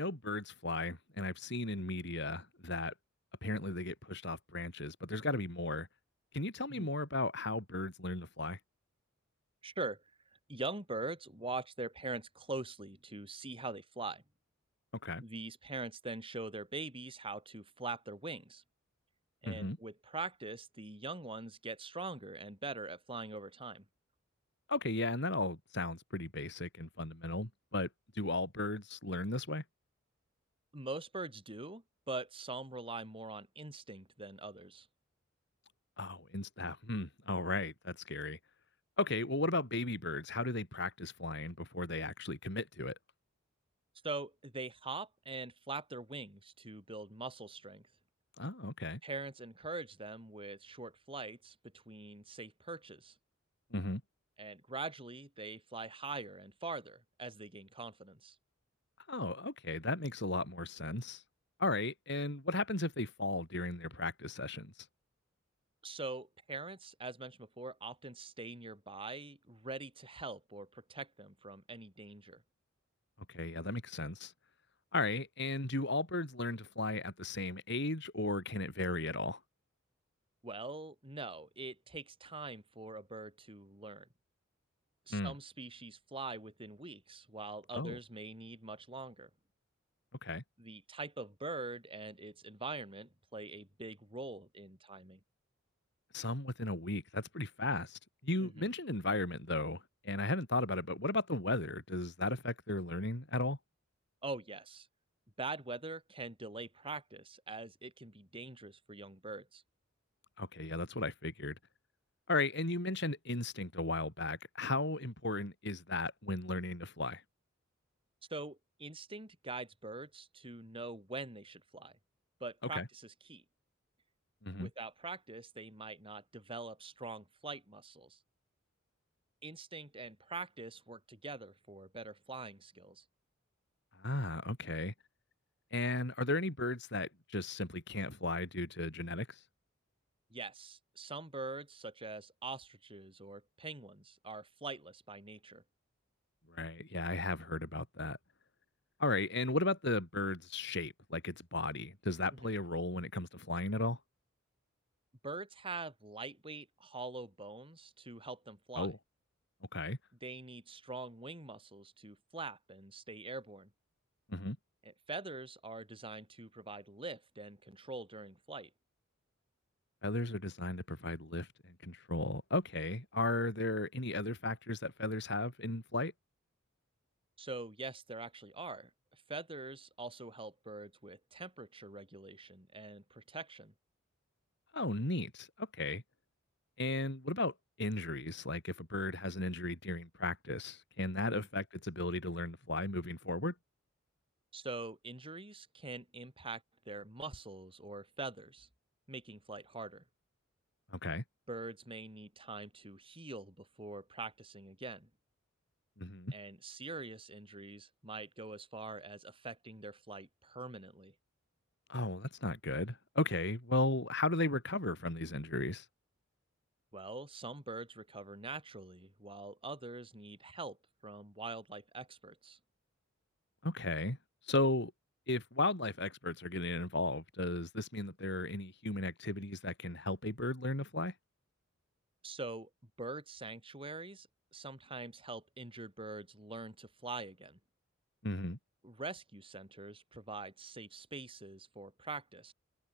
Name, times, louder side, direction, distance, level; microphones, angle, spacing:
voice 1, 0.0-2.9 3.4-5.9 6.3-8.6 15.0-15.2 19.4-19.8 24.7-27.9 28.2-29.6 36.0-38.4 39.0-43.0 48.4-49.0 53.7-54.0 59.1-61.2 61.6-64.7 73.3-74.3 74.9-79.4 85.1-85.3 87.7-88.0 90.2-90.4 96.1-103.6 110.4-111.6 112.3-117.2 122.8-122.9 124.4-124.7 134.0-134.9 135.7-139.4 146.5-148.2 149.0-154.0 158.8-159.0 159.7-160.0 164.3-164.6 170.0-176.1 184.7-186.0 186.8-193.5 200.9-201.2 206.0-206.3 211.9-215.9 223.6-224.2 224.5-224.9 225.3-231.1 238.2-238.6, left 2 dB, 60° left, 5.5 m, -35 dB
voice 2, 9.6-10.0 10.5-14.2 15.2-18.6 19.4-23.8 30.7-34.9 44.0-47.9 49.0-53.1 54.4-58.4 65.8-72.4 80.4-84.1 85.1-89.3 90.6-95.2 98.4-98.7 104.2-104.9 105.4-109.6 118.3-122.0 122.4-123.4 124.6-128.2 129.4-133.0 140.3-145.6 152.4-152.5 155.2-158.9 160.2-163.7 164.8-168.7 177.4-183.7 191.2-191.5 194.5-198.7 199.1-200.0 201.5-205.1 206.3-211.1 216.9-220.8 221.0-222.6 232.2-232.7 233.0-237.6 238.8-242.5, right 3 dB, 25° right, 7.5 m, -44 dB
head